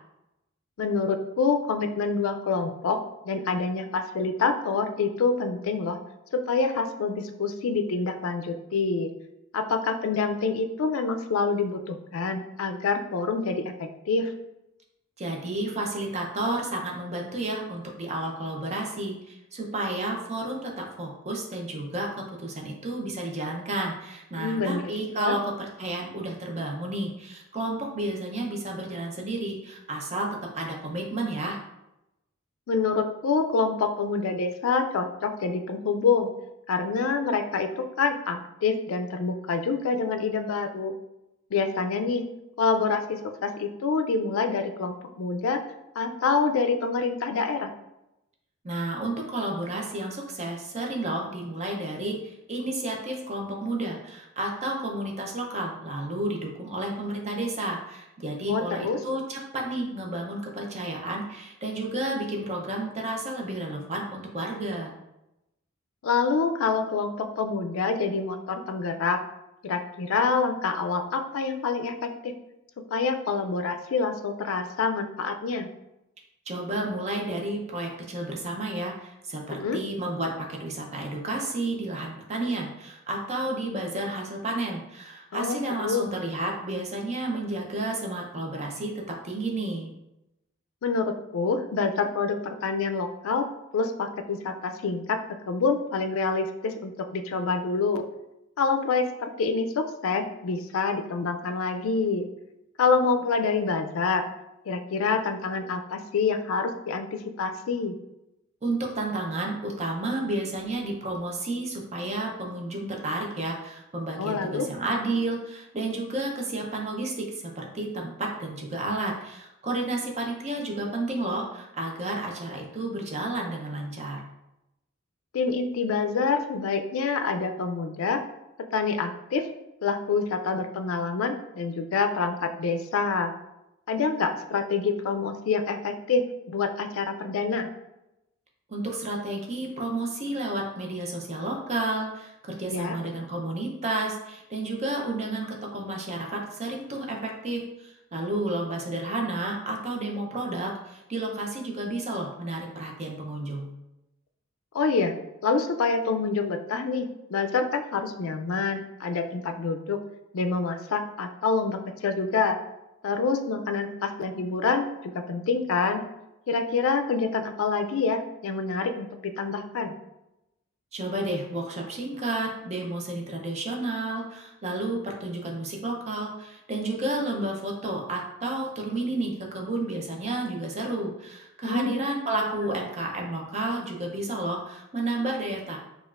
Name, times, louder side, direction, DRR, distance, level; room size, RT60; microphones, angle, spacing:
voice 1, 0.8-3.0 3.2-6.0 6.3-9.1 9.5-14.3 24.4-24.8 25.2-25.3 32.7-36.3 36.7-40.9 41.5-42.2 42.6-45.6 46.0-47.7 58.5-59.0 66.0-69.2 69.6-72.3 72.9-75.7 79.5-79.8 85.3-86.1 90.8-93.5 93.7-95.2 95.5-98.0 98.6-102.3 102.8-104.3 104.7-108.0 114.2-114.7 125.3-128.2 128.7-129.4 129.8-133.3 133.9-137.7 142.7-143.0 154.7-155.1 155.4-160.0 160.3-162.6 163.0-164.9 165.1-166.0 166.5-169.9 181.6-181.9, left 4 dB, 85° left, 7 dB, 0.4 m, -26 dB
voice 2, 15.2-30.3 30.5-31.6 48.6-64.9 76.5-89.9 108.6-124.2 138.7-153.7 170.9-185.8, right 2 dB, 35° right, 0 dB, 0.6 m, -31 dB
5.0 x 2.4 x 2.4 m, 0.89 s
head